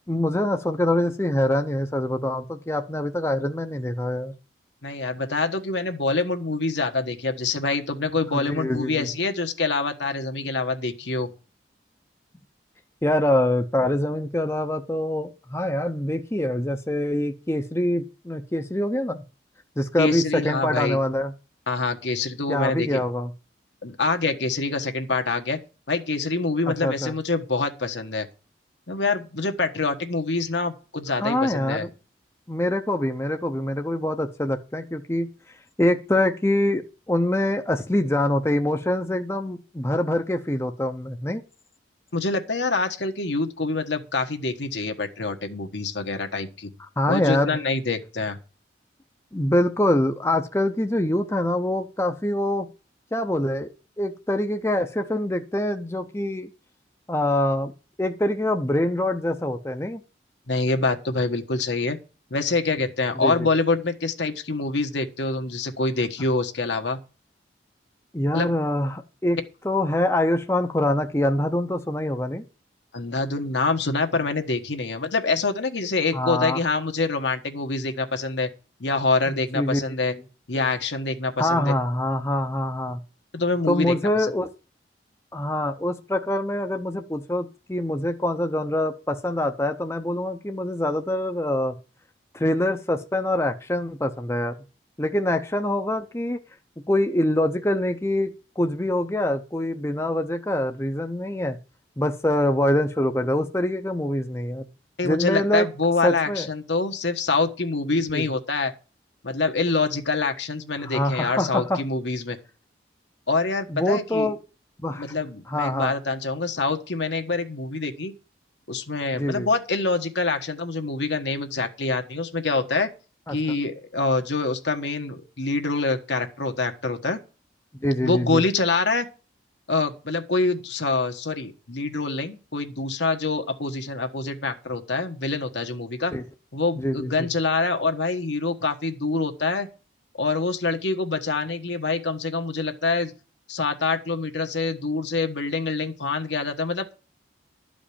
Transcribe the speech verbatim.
मुझे ना सुन के थोड़ी सी हैरानी है, सच बताऊं तो, कि आपने अभी तक आयरन मैन नहीं देखा है। नहीं यार, बताया तो कि मैंने बॉलीवुड मूवीज ज्यादा देखी है। अब जैसे भाई तुमने कोई जी बॉलीवुड जी मूवी जी। ऐसी है जो इसके अलावा, तारे जमी के अलावा देखी हो? यार अ, तारे जमीन के अलावा तो हाँ यार देखी है, जैसे ये केसरी, केसरी हो गया ना, जिसका अभी केसरी, सेकेंड हाँ पार्ट आने भाई। वाला है। हाँ हाँ, केसरी तो वो क्या मैंने आ भी देखी। गया होगा। आ गया, केसरी का सेकंड पार्ट आ गया। भाई केसरी मूवी अच्छा मतलब ऐसे अच्छा। मुझे बहुत पसंद है। तो यार मुझे पेट्रियाटिक मूवीज ना कुछ ज्यादा ही हाँ पसंद है। यार, मेरे को भी मेरे को भी मेरे को भी बहुत अच्छे लगते हैं, क्योंकि एक तो है कि उनमें असली जान होता है, इमोशंस एकदम भर भर के फील होता है उनमें, नहीं। मुझे लगता है यार आजकल के यूथ को भी मतलब काफी देखनी चाहिए पेट्रियाटिक मूवीज वगैरह टाइप की। हाँ वो जो इतना यार, नहीं देखते हैं। बिल्कुल। आजकल की जो यूथ है ना, वो काफी वो क्या बोले, एक तरीके के ऐसे फिल्म देखते हैं जो कि आ, एक तरीके का ब्रेन रॉट जैसा होता है, नहीं। नहीं, ये बात तो भाई बिल्कुल सही है। वैसे क्या कहते हैं, जी और जी। बॉलीवुड में किस टाइप्स की मूवीज देखते हो तुम, जैसे कोई देखी हो उसके अलावा? यार मतलब आ, एक एक तो है आयुष्मान खुराना की अंधाधुन, तो सुना ही होगा, नहीं। अंधाधुन नाम सुना है पर मैंने देखी नहीं है। मतलब ऐसा होता है ना कि जैसे एक को होता है कि हाँ हाँ मुझे रोमांटिक मूवीज देखना पसंद है, या हॉरर देखना जी जी जी पसंद है, जी। या एक्शन देखना हाँ पसंद है। हाँ हाँ हाँ हाँ हाँ। तो तुम्हें तो मूवी देखना मुझे पसंद उस हाँ उस प्रकार में अगर मुझे पूछो कि मुझे कौन सा जॉनरा पसंद आता है, तो मैं बोलूँगा कि मुझे ज़्यादातर थ्रिलर, सस्पेंस और एक्शन पसंद है यार। लेकिन एक्शन होगा कि कोई इलॉजिकल नहीं, कि कुछ भी हो गया, कोई बिना वजह का रीज़न नहीं है, बस वॉयलेंस शुरू कर दिया, उस तरीके का मूवीज़ नहीं यार। है। मुझे जिनमें लगता है लाइक वो वाला सच में। एक्शन तो सिर्फ साउथ की मूवीज में ही जी। होता है। मतलब इलॉजिकल एक्शंस मैंने हाँ देखे हैं यार साउथ की हाँ। मूवीज में। और यार पता वो है तो कि मतलब मैं हाँ एक बात हाँ। बताना चाहूंगा, साउथ की मैंने एक बार एक मूवी देखी। उसमें जी मतलब जी। बहुत इलॉजिकल एक्शन था, मुझे मूवी का नेम एग्जैक्टली याद नहीं है। उसमें क्या होता है कि अच्छा। अ, जो उसका मेन लीड रोल कैरेक्टर होता है, एक्टर होता है, जी जी वो जी जी। गोली चला रहा है। अ, मतलब कोई, सॉरी, लीड रोल नहीं, कोई दूसरा जो अपोजिशन अपोजिट में एक्टर होता है, विलन होता है जो मूवी का, जी वो जी जी गन जी। चला रहा है और भाई हीरो काफी दूर होता है। और वो उस लड़की को बचाने के लिए भाई कम से कम मुझे लगता है सात आठ किलोमीटर से दूर से बिल्डिंग बिल्डिंग फांद के आ जाता है। मतलब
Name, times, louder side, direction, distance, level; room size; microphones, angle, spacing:
voice 1, 0.1-4.3 8.3-9.1 13.0-19.2 19.8-21.3 22.5-23.3 26.7-27.1 31.2-31.9 32.5-35.3 35.8-36.8 37.1-41.4 47.0-47.6 49.3-52.7 53.1-53.7 54.0-56.5 57.1-57.7 58.0-60.0 63.2-63.5 68.1-69.4 69.6-72.4 76.1-76.6 79.3-79.8 80.1-80.2 81.4-83.0 83.7-84.5 85.3-91.8 92.3-94.6 95.0-96.4 96.9-101.6 102.0-104.7 105.0-105.7 106.0-106.5 108.1-108.3 110.9-111.8 113.7-114.4 114.8-115.1 115.5-115.9 119.1-119.5 123.3-123.4 127.8-128.4 136.1-136.2 136.8-137.3, left 1 dB, 15° left, 0.7 m, -24 dB
voice 2, 4.8-11.3 20.0-21.0 21.7-23.0 23.8-25.6 25.9-28.3 28.9-31.8 42.1-46.7 47.1-48.4 60.5-62.0 62.3-67.0 68.3-68.5 72.9-78.5 78.8-80.1 80.5-81.7 83.3-84.3 105.0-108.7 109.2-112.4 113.3-114.3 115.0-118.1 118.7-122.9 123.3-127.2 128.0-129.1 129.7-136.1 136.5-139.7 140.2-143.1 143.5-146.9, left 3 dB, 75° left, 1.4 m, -25 dB
12.5 x 5.1 x 8.6 m
head